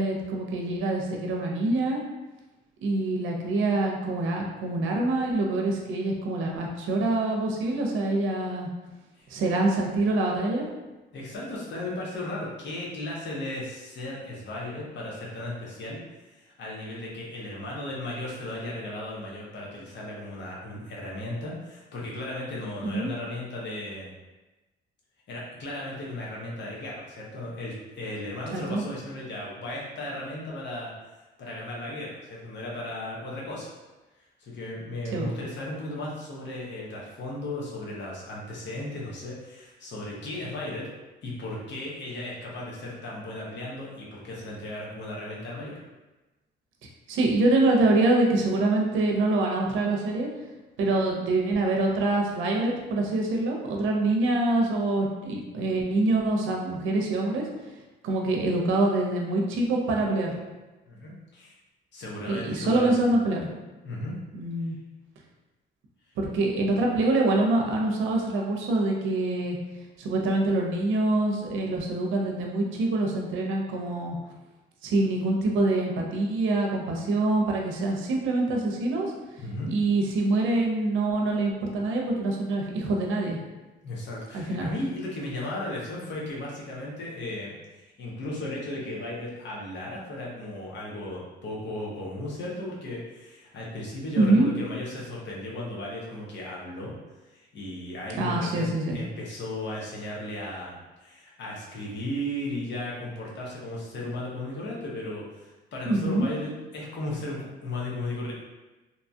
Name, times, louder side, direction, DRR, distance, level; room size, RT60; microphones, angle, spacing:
voice 1, 0.0-2.0 2.8-8.7 9.3-10.7 22.8-23.1 28.5-28.8 35.1-35.3 47.1-50.3 50.8-57.4 58.0-60.4 62.3-63.5 64.3-64.8 66.2-69.6 70.0-74.2 74.8-79.1 79.7-83.4 84.3-84.7 94.2-94.5 98.2-99.0 105.8-106.3, right 2 dB, 80° right, 0 dB, 0.6 m, -25 dB
voice 2, 11.1-16.0 16.3-24.1 25.3-30.9 31.4-33.7 34.4-40.9 41.2-45.8 60.8-61.5 61.9-63.0 63.8-64.2 79.4-79.7 83.8-96.9 97.3-98.7 98.9-108.3, left 1 dB, 65° left, -4 dB, 0.9 m, -35 dB
2.8 x 2.3 x 2.6 m, 1.1 s
cardioid pair, 90°, 20 cm